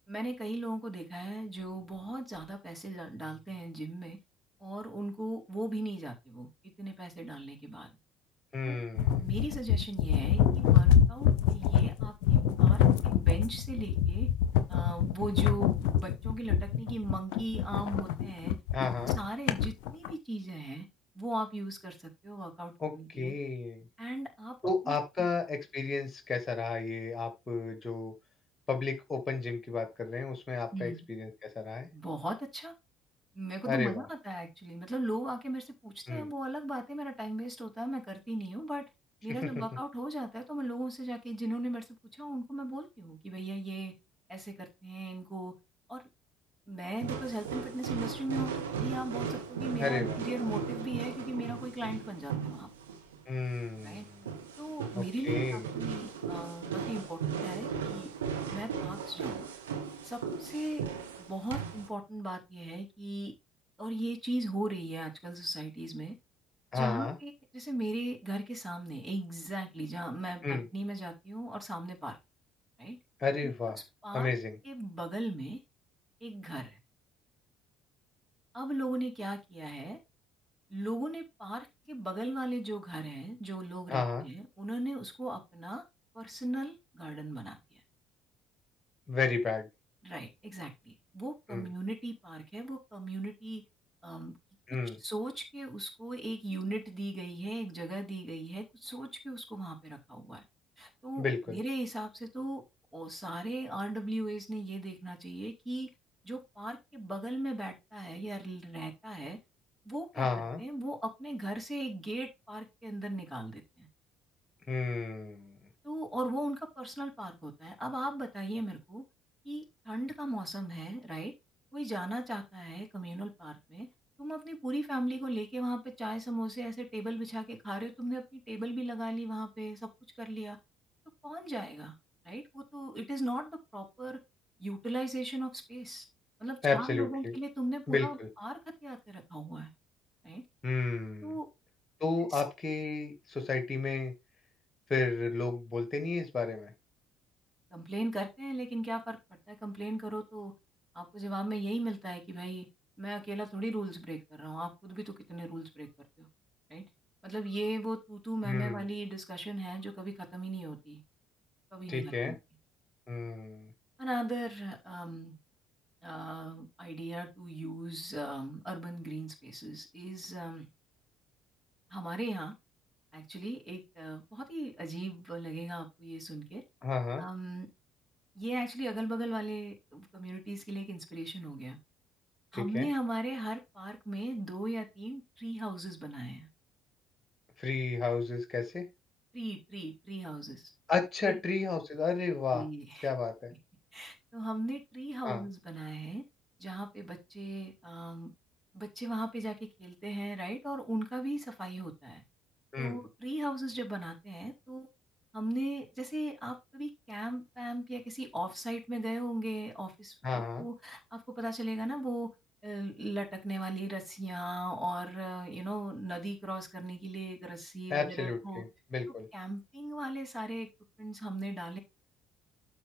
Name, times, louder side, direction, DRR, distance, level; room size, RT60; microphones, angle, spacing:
voice 1, 0.1-4.2 4.6-6.5 6.8-7.9 8.6-8.8 9.2-14.3 14.7-18.6 19.1-20.9 21.1-23.3 24.0-24.6 24.8-25.3 30.7-31.0 31.9-32.7 33.3-38.9 39.2-43.9 44.3-45.5 45.9-46.0 46.7-52.7 53.8-54.1 54.6-58.1 58.5-59.5 60.0-60.8 61.2-63.3 63.8-66.2 66.7-72.2 72.8-73.0 73.4-73.5 74.0-74.3 74.6-75.6 76.2-76.8 78.5-80.0 80.7-85.8 86.1-87.8 90.0-93.6 94.0-94.4 95.0-100.4 100.8-102.6 102.9-105.9 106.2-109.4 109.8-113.9 115.8-119.0 119.4-121.3 121.7-123.9 124.2-129.9 130.2-130.6 131.2-131.9 132.2-134.2 134.6-136.1 136.4-139.7 140.2-140.4 141.2-141.5 142.3-142.4 147.7-150.5 150.9-152.7 153.0-155.9 156.2-156.3 156.7-156.8 157.2-161.0 161.7-162.3 164.0-165.4 166.0-170.7 171.9-172.5 173.1-176.6 177.2-177.7 178.3-181.8 182.5-186.5 189.3-190.7 191.2-191.8 192.5-193.1 193.9-196.2 196.6-198.3 198.7-202.2 202.8-204.9 205.3-212.3 212.6-218.6 219.3-220.7 221.0-221.8, right 1 dB, 10° right, -2 dB, 4.6 m, -38 dB
voice 2, 8.5-9.3 18.7-19.1 22.8-23.8 24.6-28.1 28.7-31.9 33.7-34.0 36.1-36.3 49.8-50.2 53.3-54.3 54.9-55.7 66.7-67.1 70.4-70.6 73.2-73.8 74.1-74.6 83.9-84.2 89.1-89.7 91.5-91.7 94.7-95.0 101.2-101.6 110.2-110.6 114.7-115.6 136.6-137.3 137.9-138.3 140.6-141.3 142.0-144.1 144.9-146.7 158.4-158.8 161.9-162.3 163.1-163.7 176.8-177.2 182.5-182.9 187.6-188.8 190.9-192.6 193.0-193.5 195.2-195.4 202.7-203.0 210.2-210.6 217.9-218.7 218.9-219.3, left 4 dB, 25° left, 6 dB, 2.2 m, -33 dB
sound 1, 9.0-20.1, left 9 dB, 70° left, 0.7 m, -25 dB
sound 2, 47.0-61.9, right 7 dB, 80° right, 1.1 m, -37 dB
12.0 x 4.6 x 3.6 m, 0.24 s
figure-of-eight pair, 55°, 0 cm